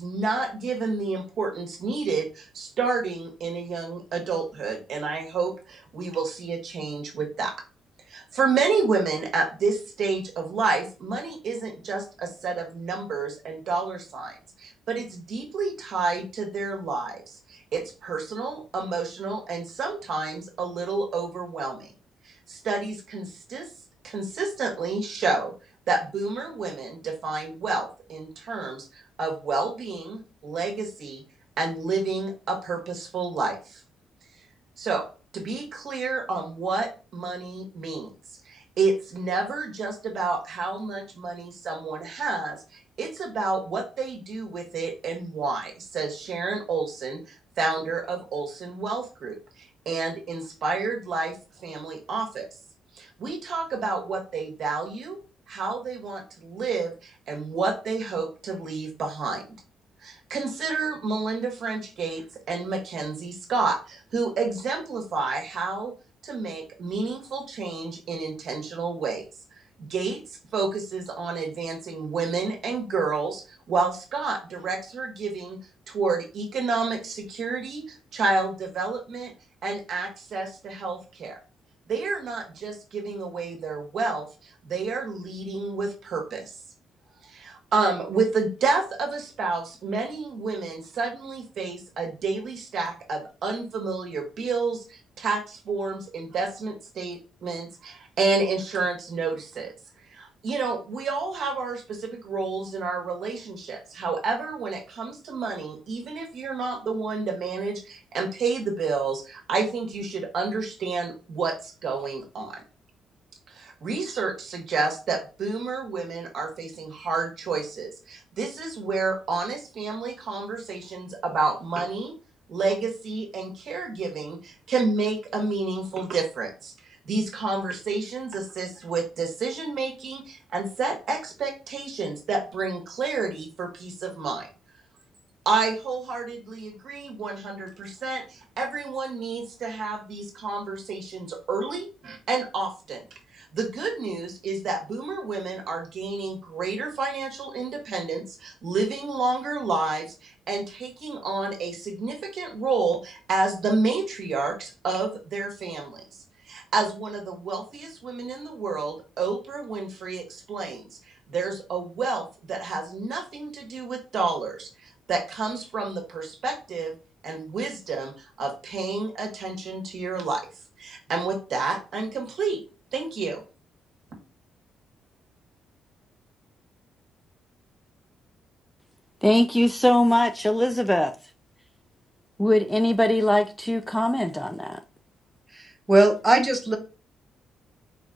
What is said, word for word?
not given the importance needed starting in a young adulthood, and I hope we will see a change with that. For many women at this stage of life, money isn't just a set of numbers and dollar signs, but it's deeply tied to their lives. It's personal, emotional, and sometimes a little overwhelming. Studies consist, consistently show that boomer women define wealth in terms of well-being, legacy, and living a purposeful life. So, to be clear on what money means, it's never just about how much money someone has, it's about what they do with it and why, says Sharon Olson, founder of Olson Wealth Group and Inspired Life Family Office. We talk about what they value, how they want to live, and what they hope to leave behind. Consider Melinda French Gates and Mackenzie Scott, who exemplify how to make meaningful change in intentional ways. Gates focuses on advancing women and girls, while Scott directs her giving toward economic security, child development, and access to health care. They are not just giving away their wealth, they are leading with purpose. Um, with the death of a spouse, many women suddenly face a daily stack of unfamiliar bills, tax forms, investment statements, and insurance notices. You know, we all have our specific roles in our relationships. However, when it comes to money, even if you're not the one to manage and pay the bills, I think you should understand what's going on. Research suggests that boomer women are facing hard choices. This is where honest family conversations about money, legacy, and caregiving can make a meaningful difference. These conversations assist with decision making and set expectations that bring clarity for peace of mind. I wholeheartedly agree, one hundred percent. Everyone needs to have these conversations early and often. The good news is that boomer women are gaining greater financial independence, living longer lives, and taking on a significant role as the matriarchs of their families. As one of the wealthiest women in the world, Oprah Winfrey explains, there's a wealth that has nothing to do with dollars, that comes from the perspective and wisdom of paying attention to your life. And with that, I'm complete. Thank you. Thank you so much, Elizabeth. Would anybody like to comment on that? Well, I just look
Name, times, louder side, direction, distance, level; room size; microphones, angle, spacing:
voice 1, 0.0-7.5 8.1-21.9 22.2-23.7 24.0-25.5 25.9-31.2 31.6-33.8 34.8-35.0 35.3-38.1 38.4-52.5 52.9-55.2 55.5-59.4 60.0-65.9 66.2-69.2 69.8-75.6 75.9-79.3 79.6-81.4 81.9-86.5 87.2-99.7 100.1-112.6 113.5-122.1 122.5-134.5 135.4-143.0 143.3-156.0 156.4-160.8 161.3-166.9 167.2-170.5 170.8-172.6 172.9-173.4, right 4 dB, 65° right, 1.5 m, -29 dB
voice 2, 179.2-181.2 182.4-184.8, left 1 dB, 5° left, 0.3 m, -21 dB
voice 3, 185.5-186.8, right 2 dB, 15° right, 0.8 m, -20 dB
4.4 x 4.1 x 2.5 m
cardioid pair, 90°, 0 cm